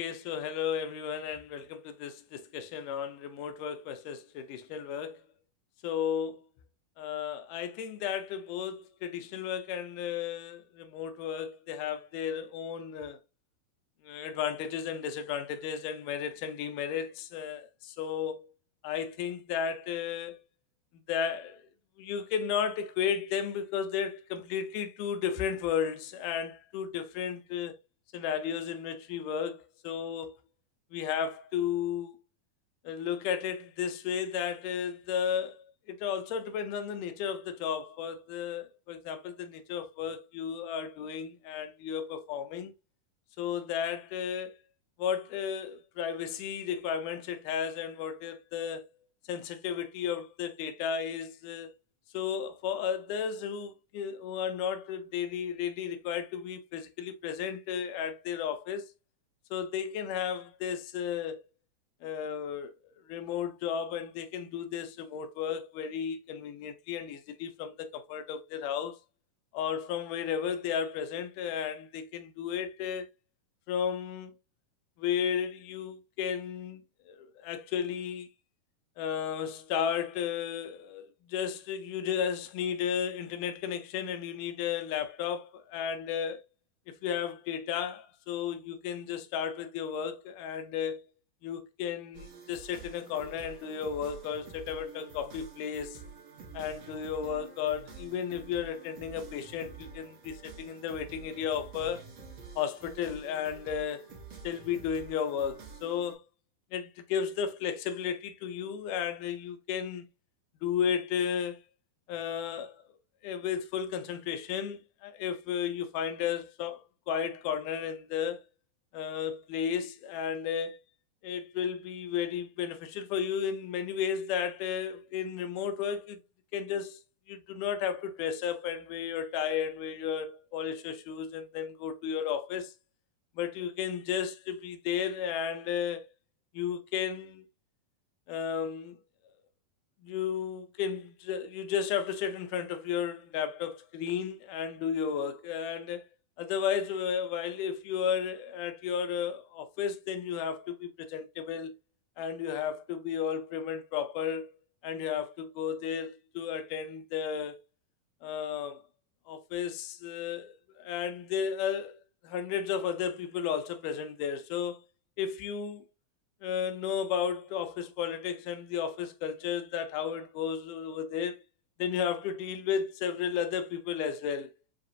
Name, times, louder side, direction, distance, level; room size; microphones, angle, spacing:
voice 1, 0.0-5.2 5.8-6.4 7.0-13.2 14.0-18.5 18.8-20.4 21.1-21.6 22.0-27.7 28.1-30.3 30.9-32.2 32.8-42.7 43.4-44.5 45.0-48.8 49.3-51.7 52.1-58.9 59.5-61.4 62.0-62.7 63.1-69.0 69.5-73.1 73.7-74.3 75.0-78.3 79.0-86.4 86.9-91.0 91.4-96.0 96.5-102.1 102.6-104.0 104.4-106.2 106.7-110.1 110.6-111.6 112.1-112.8 113.2-118.4 118.9-120.8 121.2-126.2 126.5-127.0 127.3-132.7 133.4-136.1 136.5-137.4 138.3-139.0 140.0-146.0 146.4-151.8 152.2-154.5 154.8-157.6 158.2-158.8 159.3-162.0 162.2-164.8 165.2-165.8 166.4-171.4 171.8-174.5, left 8 dB, 85° left, 1.8 m, -33 dB
sound 1, 92.1-106.1, right 5 dB, 65° right, 1.4 m, -48 dB
5.7 x 2.8 x 2.5 m
omnidirectional pair, 4.3 m